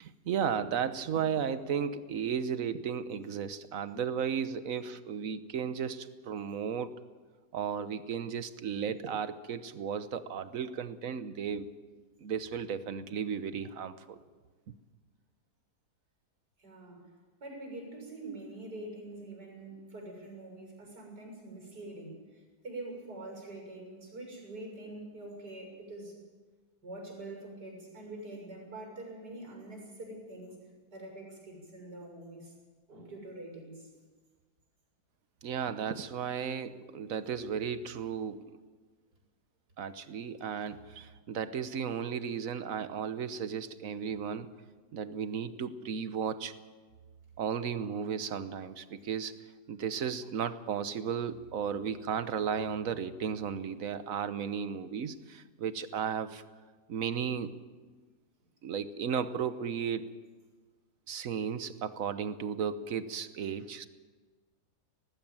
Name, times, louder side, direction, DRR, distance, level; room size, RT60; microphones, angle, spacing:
voice 1, 0.0-7.0 7.5-11.7 12.2-14.2 14.7-14.8 35.4-38.6 39.8-44.5 44.9-46.5 47.4-49.4 49.7-56.4 56.9-57.5 58.6-60.0 61.1-63.9, right 7 dB, 60° right, 12 dB, 1.3 m, -34 dB
voice 2, 16.6-17.1 17.4-26.2 26.8-30.6 30.9-32.5 32.9-33.9, right 2 dB, 90° right, 1 dB, 7.3 m, -45 dB
18.5 x 16.0 x 8.9 m, 1.4 s
omnidirectional pair, 1.7 m